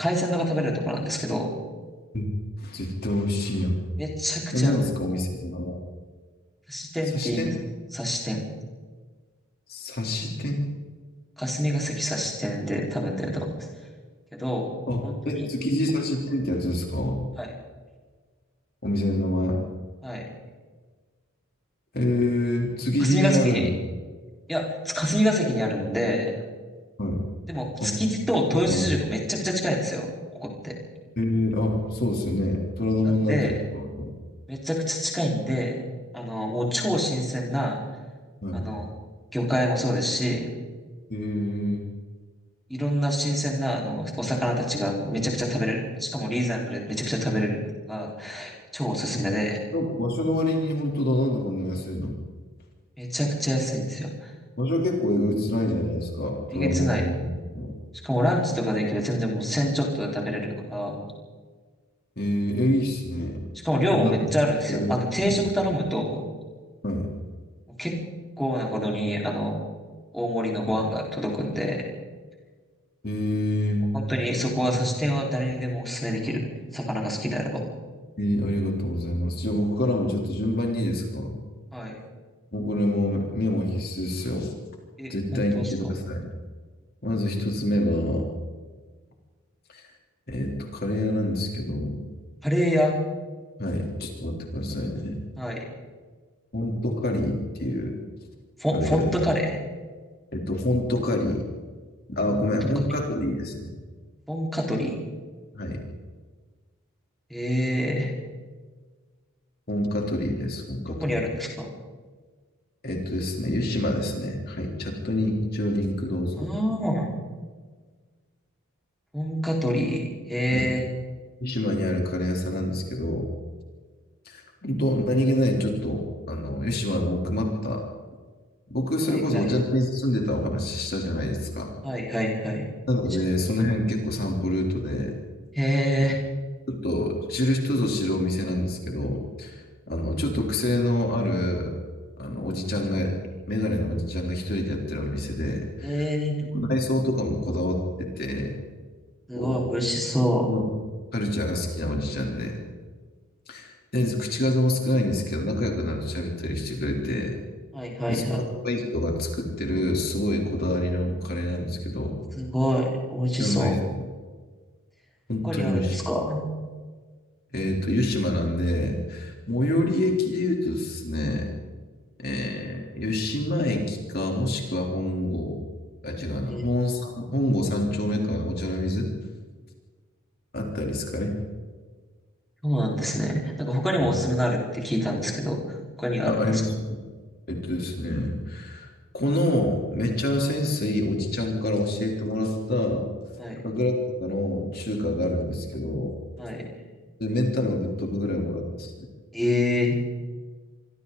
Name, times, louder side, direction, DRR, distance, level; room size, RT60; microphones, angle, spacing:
voice 1, 0.0-1.5 4.0-4.8 6.7-7.4 7.9-8.5 11.4-13.5 14.4-14.7 15.0-15.5 17.4-17.5 20.0-20.2 23.0-23.6 24.5-26.3 27.5-30.1 30.4-30.8 33.0-33.5 34.5-35.8 36.1-37.8 38.5-38.9 39.3-40.5 42.7-47.6 47.9-49.6 53.0-54.3 56.5-57.0 58.0-61.0 63.6-66.3 67.8-67.9 68.4-69.6 70.1-71.8 73.9-76.4 76.7-77.6 81.7-82.0 85.0-85.7 92.4-92.9 95.4-95.7 98.6-99.6 102.3-102.5 102.7-102.8 104.3-104.9 107.3-108.1 110.9-111.7 116.4-117.1 119.1-120.8 129.0-129.4 131.8-132.7 135.5-136.2 145.8-146.4 149.3-150.5 157.7-158.4 162.3-163.7 165.4-166.4 176.5-176.6 182.6-186.6 193.4-193.6 196.4-196.6 199.3-200.1, equal, ahead, -3 dB, 4.8 m, -26 dB
voice 2, 2.6-3.8 4.5-5.8 7.1-7.5 9.7-10.7 14.9-17.3 18.8-19.6 21.9-23.7 27.0-27.2 27.8-27.9 28.7-28.8 31.2-34.1 38.4-38.7 41.1-41.9 49.1-49.2 49.7-52.2 54.6-57.1 57.5-57.7 62.2-63.4 63.9-64.2 64.7-64.9 66.8-67.1 70.7-70.8 73.0-73.9 78.2-81.4 82.5-84.5 85.1-86.3 87.0-88.2 89.7-89.8 90.3-92.0 93.6-95.2 96.5-98.0 98.7-99.1 100.3-101.5 102.1-103.7 105.5-105.8 109.7-111.2 112.8-116.5 120.5-120.7 121.4-123.3 124.3-127.8 128.7-131.7 132.9-135.1 136.7-139.6 139.9-141.7 142.2-143.1 143.5-146.1 146.5-148.6 149.3-149.6 150.5-150.7 151.1-152.6 153.5-157.4 158.1-162.2 163.4-163.8 165.3-166.0 167.5-171.5 172.2-175.6 176.0-179.1 180.5-181.4 184.0-184.1 186.2-186.7 187.5-188.9 189.1-193.0 193.6-193.9 194.2-196.2 197.2-198.9, left 1 dB, 45° left, 1 dB, 3.7 m, -26 dB
26.0 x 25.5 x 4.2 m, 1.4 s
head